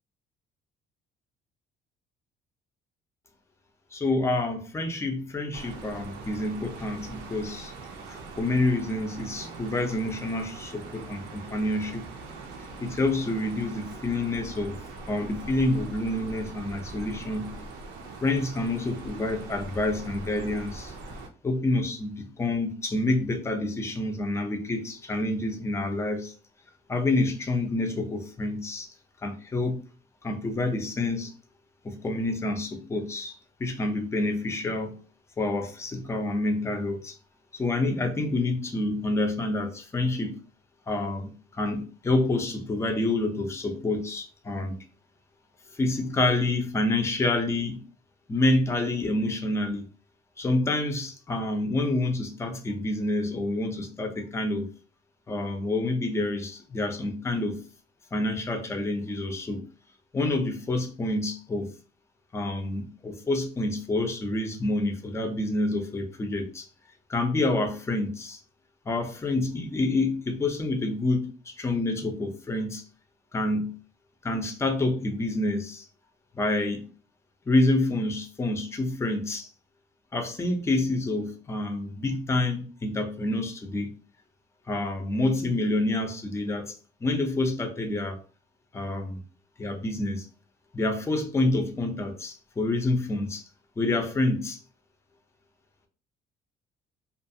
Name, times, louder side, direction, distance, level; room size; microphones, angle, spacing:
voice 1, 3.9-7.7 8.1-12.1 12.8-14.8 15.1-17.5 18.2-20.9 21.4-26.3 26.9-28.9 29.2-29.8 30.2-31.3 31.8-34.9 35.4-37.1 37.5-40.4 40.9-44.8 45.7-47.8 48.3-49.8 50.4-54.7 55.3-57.6 58.1-59.6 60.1-61.7 62.3-66.7 67.1-68.4 68.9-72.8 73.3-73.8 74.2-75.9 76.3-76.9 77.5-79.5 80.1-83.9 84.7-86.8 87.0-88.2 88.7-89.2 89.6-90.3 90.7-93.4 93.8-94.6, left 2 dB, 15° left, 0.5 m, -28 dB
sound 1, 5.5-21.3, right 3 dB, 85° right, 0.6 m, -42 dB
2.5 x 2.3 x 2.6 m
cardioid pair, 110°, 17 cm